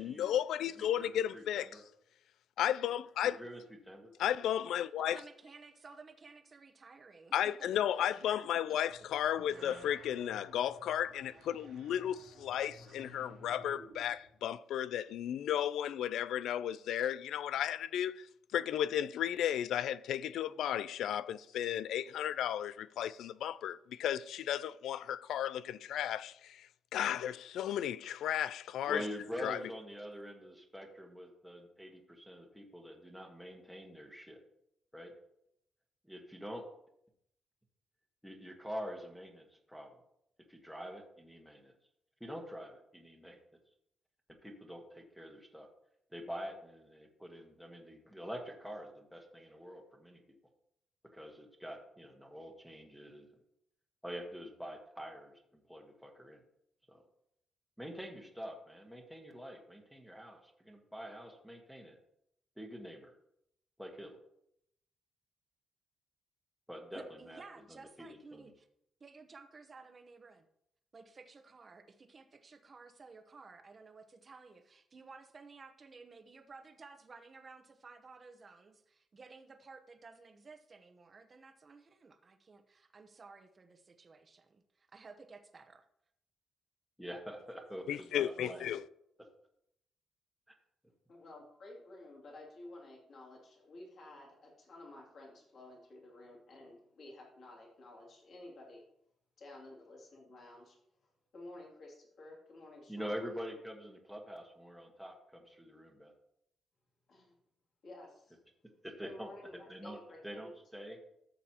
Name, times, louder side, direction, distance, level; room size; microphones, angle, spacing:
voice 1, 0.0-1.7 2.6-3.4 4.2-5.2 7.3-18.3 18.5-26.7 26.9-29.0 29.4-29.6 87.9-88.8, left 10 dB, 85° left, 0.3 m, -34 dB
voice 2, 0.8-1.8 3.2-4.1 9.5-9.9 28.9-34.4 34.9-35.1 36.0-36.7 38.2-40.0 40.5-41.7 42.2-43.4 44.4-45.7 46.1-50.2 51.1-53.2 54.0-55.3 55.7-56.4 56.9-57.0 57.8-62.0 62.6-63.1 63.8-64.2 66.7-67.4 67.7-68.5 87.0-88.7 102.9-106.1 108.8-109.3 109.7-111.0, equal, ahead, 1.4 m, -46 dB
voice 3, 5.0-8.5 66.9-68.7 69.0-70.5 70.9-85.8, right 4 dB, 30° right, 0.9 m, -55 dB
sound 1, 8.8-14.3, right 1 dB, 60° right, 1.5 m, -56 dB
voice 4, 91.1-98.8 99.4-100.8 101.3-103.4 107.1-107.4 107.8-108.4 109.0-110.5, left 2 dB, 50° left, 2.6 m, -52 dB
13.5 x 7.1 x 2.9 m
cardioid pair, 135°, 0 cm